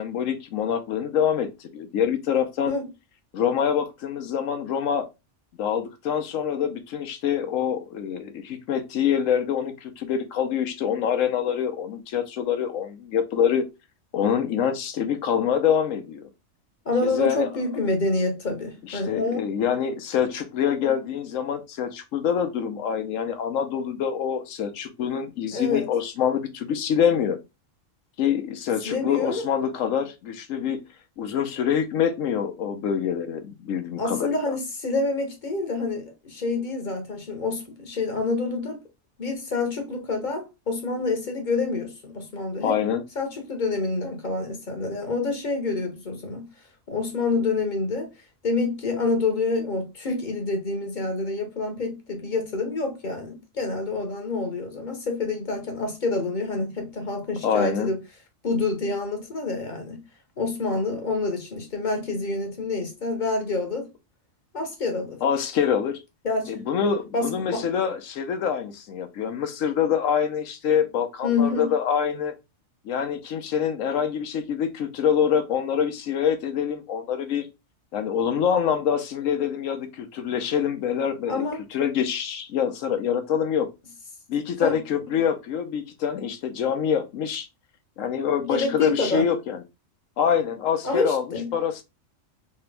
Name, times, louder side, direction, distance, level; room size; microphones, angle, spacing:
voice 1, 0.0-2.7 3.3-5.1 5.6-13.6 14.1-16.3 17.0-17.5 18.8-27.4 28.2-30.8 31.2-34.5 42.6-43.0 57.4-57.9 65.2-66.0 66.5-72.3 72.8-77.5 77.9-81.4 81.7-83.7 84.3-87.5 88.0-89.6 90.2-91.3 91.5-91.8, left 8 dB, 80° left, 1.1 m, -25 dB
voice 2, 16.8-19.5 25.5-25.8 28.8-29.4 34.0-38.8 39.2-42.8 43.2-46.5 46.9-48.1 48.4-58.0 58.4-60.0 60.4-63.9 64.5-65.2 66.2-66.7 67.1-67.6 71.2-71.7 81.3-81.6 84.6-84.8 88.5-89.3 90.8-91.5, left 3 dB, 40° left, 1.0 m, -27 dB
3.4 x 2.9 x 3.3 m
omnidirectional pair, 1.3 m